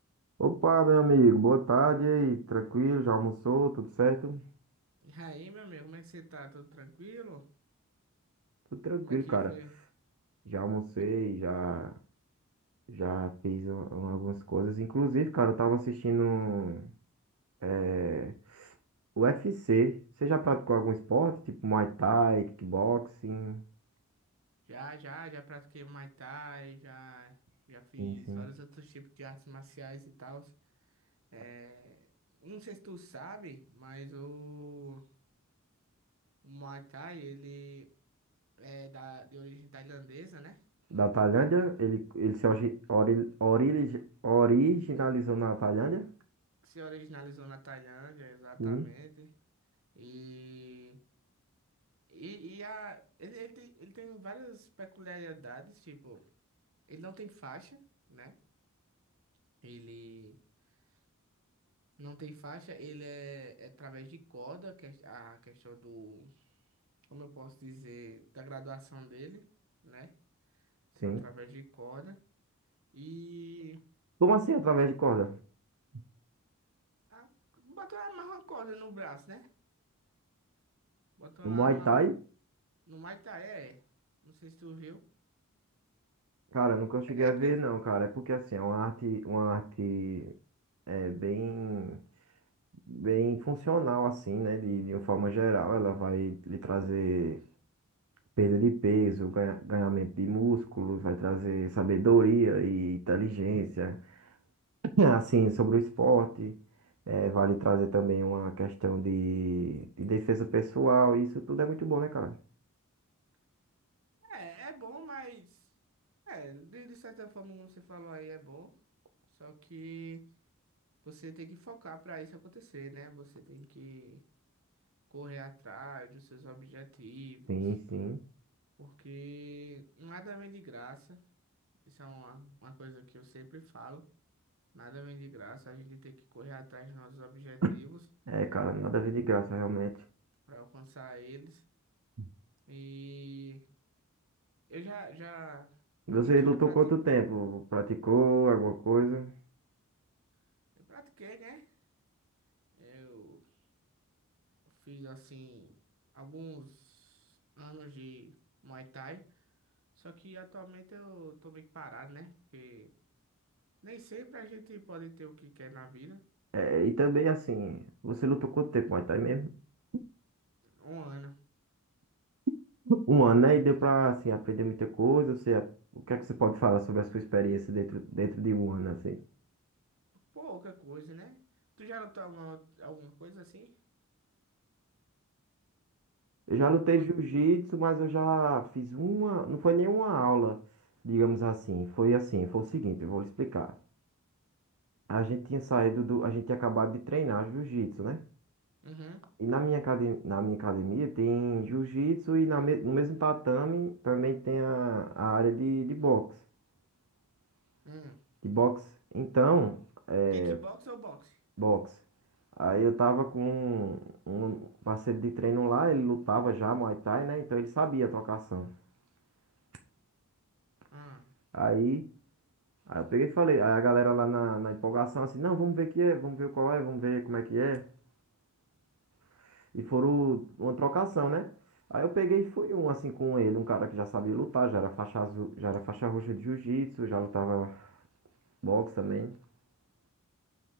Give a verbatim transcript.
Opa, meu amigo, boa tarde e aí, tranquilo? Já almoçou? Tudo certo? E aí, meu amigo, como é que você tá? Tudo tranquilo? Tudo Como é tranquilo, que cara. foi? Já almocei, já, já fiz um- um- algumas coisas. Inclusive, cara, eu tava assistindo é, o U F C. Você já praticou algum esporte? Tipo Muay Thai, kickboxing? Já, já, já pratiquei Muay Thai, já, já Sim, fiz sim. vários outros tipos de artes marciais e tal. É, não sei se tu sabe, mas o Muay Thai, ele é da, de origem tailandesa, né? Da Tailândia? Ele, ele se orgi- ori- origi- originalizou na Tailândia? Se originalizou na Tailândia, Sim. exatamente. E E, e a, ele, ele tem, ele tem várias peculiaridades, tipo, ele não tem faixa, né? Ele não tem faixa, ele é, é através de corda, que é a questão do, como eu posso dizer, da graduação dele, né? São Sim. através de corda. E Como assim, através de corda? a, botou amarra uma corda no braço, né? Botou No Muay uma, Thai? no Muay Thai, é. Não sei se tu viu. Cara, eu nunca cheguei É a ver porque não, cara. É porque assim, é uma arte, uma arte é, bem, bem funcional, assim, né? De, de uma forma geral, ela vai lhe trazer perda de peso, ganha- ganhamento de músculos, vai trazer sabedoria e inteligência, assim, sobre o esporte. É, vai lhe trazer também uma questão de, de defesa pessoal. E isso tudo é muito bom, né, cara? é, é bom, mas é, de, de certa forma, como você falou aí, é bom. Só que você tem que focar para isso acontecer, né? Você tem que correr atrás dos seus objetivos, Sim, sim. porque nada vem de graça. Isso é uma, uma coisa que eu sempre falo. Nada vem de graça, a gente tem que correr atrás dos nossos objetivos É, cara, nada a ver de graça, realmente. para alcançar eles. E eu já, já fui, Você já lutou quanto pratiquei, tempo? Praticou alguma coisa? eu pratiquei, né? Eu fiz assim alguns anos de Muay Thai, só que atualmente eu tô meio que parado, né? Porque nem sempre a gente pode ter o que quer na vida. É, e também assim, você lutou quanto tempo, Muay Thai mesmo? Um ano. Um ano, né? E deu pra assim, aprender muita coisa. Você, o que é que você pode falar sobre a sua experiência dentro, dentro de um ano, assim? Pouca coisa, né? Tu já lutou alguma, alguma coisa assim? Eu já lutei Ou- jiu-jitsu, mas eu já fiz uma. Não foi nenhuma aula, digamos assim. Foi assim, foi o seguinte, eu vou explicar. A gente tinha saído do. A gente tinha acabado de treinar jiu-jitsu, né? Uhum. E na minha academia, na minha academia tem jiu-jitsu e na, me- no mesmo tatame também tem a, a área de, de boxe. Hum. De boxe. Então, é, Kickbox ou boxe? boxe. Aí eu tava com um, um parceiro de treino lá, ele lutava já Muay Thai, né? Então ele sabia a trocação. Ah, Aí, aí eu peguei e falei, aí a galera lá na, na empolgação assim, não, vamos ver o que é, vamos ver qual é, vamos ver como é que é. E foram uma trocação, né? Aí eu peguei e fui um assim com ele, um cara que já sabia lutar, já era faixa azul, já era faixa roxa de jiu-jitsu, já lutava boxe também.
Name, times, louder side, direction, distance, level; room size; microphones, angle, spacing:
voice 1, 0.4-4.4 8.7-9.5 10.5-11.9 12.9-16.9 17.6-18.7 19.2-23.6 28.0-28.4 40.9-46.1 48.6-48.9 71.0-71.2 74.2-75.4 81.4-82.2 86.5-90.3 90.9-92.0 92.9-97.4 98.4-104.3 105.0-106.5 107.1-112.3 127.5-128.2 137.6-137.7 138.3-140.0 146.1-149.3 166.5-169.5 172.9-175.7 176.1-179.2 186.5-190.6 191.0-193.7 195.1-198.2 199.4-206.3 208.4-208.9 209.1-209.8 210.1-210.6 211.6-212.0 212.6-214.0 214.3-218.7 221.5-222.1 222.9-227.9 229.5-231.5 231.9-237.9 238.6-239.3, right 4 dB, 90° right, 0.7 m, -28 dB
voice 2, 5.0-7.5 9.0-9.7 11.0-11.1 24.7-27.3 27.7-30.5 31.3-32.1 32.4-35.0 36.4-37.9 38.6-40.6 46.6-49.3 49.9-51.0 52.1-56.2 56.9-57.8 58.1-58.4 59.6-60.4 62.0-66.3 67.1-69.5 69.8-70.1 71.0-72.2 72.9-73.8 77.1-77.3 77.6-79.5 81.2-82.1 82.9-83.8 84.2-85.0 87.1-87.6 114.2-115.6 116.3-118.7 119.4-120.3 121.0-124.2 125.1-127.7 128.8-131.2 131.9-134.0 134.7-138.0 140.5-141.6 142.7-143.6 144.7-145.7 146.2-146.8 150.8-151.6 152.8-153.5 154.8-155.8 156.1-158.3 158.6-159.2 160.0-162.9 163.8-166.2 170.8-171.4 180.3-181.4 181.8-183.7 186.9-187.1 198.8-199.3 207.8-208.2 210.3-211.4 220.9-221.3, right 3 dB, 70° right, 1.5 m, -46 dB
7.4 x 6.1 x 6.8 m
head